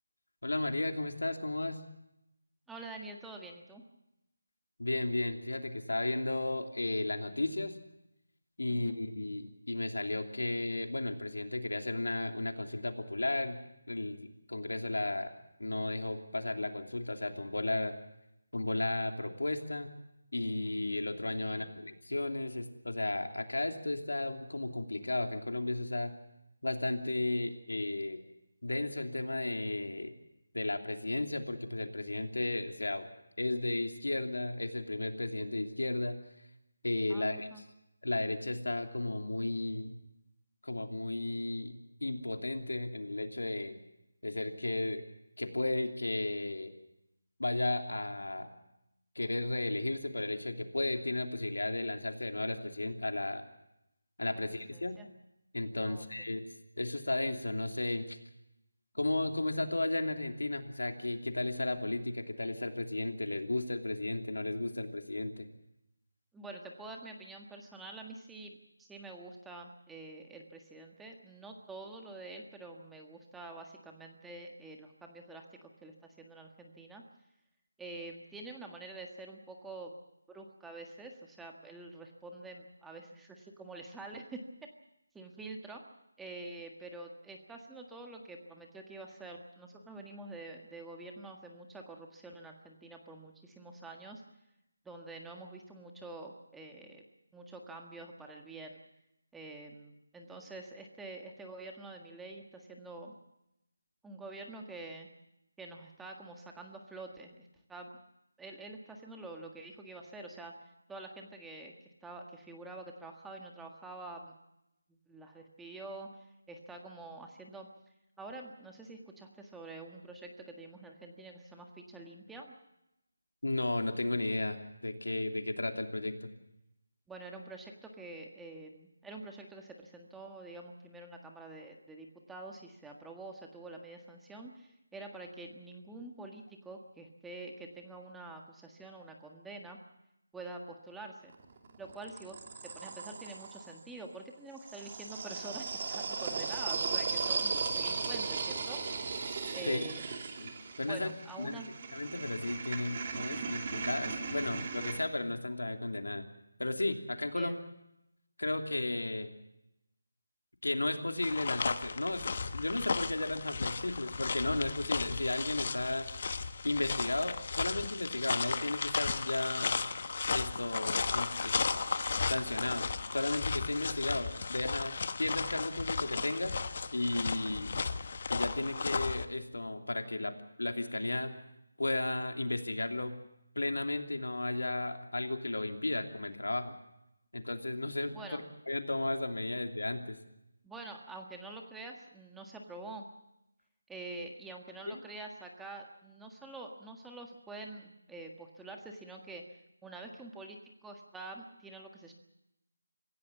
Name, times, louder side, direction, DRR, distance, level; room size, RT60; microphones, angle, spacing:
voice 1, 0.4-1.8 4.8-7.8 8.6-13.6 13.9-15.3 15.6-18.0 18.5-19.9 20.3-26.1 26.6-28.2 28.6-30.1 30.5-33.1 33.4-36.2 36.8-37.5 38.0-40.0 40.6-43.8 44.2-45.0 45.4-46.7 47.4-48.5 49.1-53.4 54.2-55.0 55.5-56.4 56.8-58.2 58.9-65.5 123.4-124.6 124.8-126.3 149.7-149.8 150.4-150.5 150.8-151.1 151.4-151.6 151.9-156.3 156.6-157.5 158.4-159.3 160.6-166.1 166.6-169.8 170.3-171.9 172.3-174.9 175.2-176.5 176.9-177.8 178.3-181.3 181.8-183.2 183.5-186.7 187.3-190.2 194.9-195.0, left 2 dB, 90° left, 5 dB, 2.9 m, -34 dB
voice 2, 2.7-3.8 8.8-8.9 21.4-21.8 37.1-37.6 54.3-55.1 55.8-56.3 66.3-77.0 77.8-79.9 80.3-84.4 85.1-85.8 86.2-94.2 94.8-97.0 97.3-98.8 99.3-103.1 104.0-105.1 105.6-107.9 108.4-110.5 110.9-111.7 112.0-114.3 114.9-116.1 116.5-117.7 118.2-122.5 127.1-139.8 140.3-141.3 141.8-142.4 142.6-148.8 149.5-150.1 150.8-151.7 157.3-157.6 188.1-188.5 190.6-193.0 193.9-199.4 199.8-202.1, right 2 dB, 5° right, 2 dB, 1.6 m, -47 dB
sound 1, 141.3-143.7 144.6-155.0, right 4 dB, 35° right, 2.8 m, -37 dB
sound 2, 161.2-179.3, left 4 dB, 45° left, 1.2 m, -35 dB
26.0 x 16.0 x 7.3 m, 0.84 s
figure-of-eight pair, 165°, 0 cm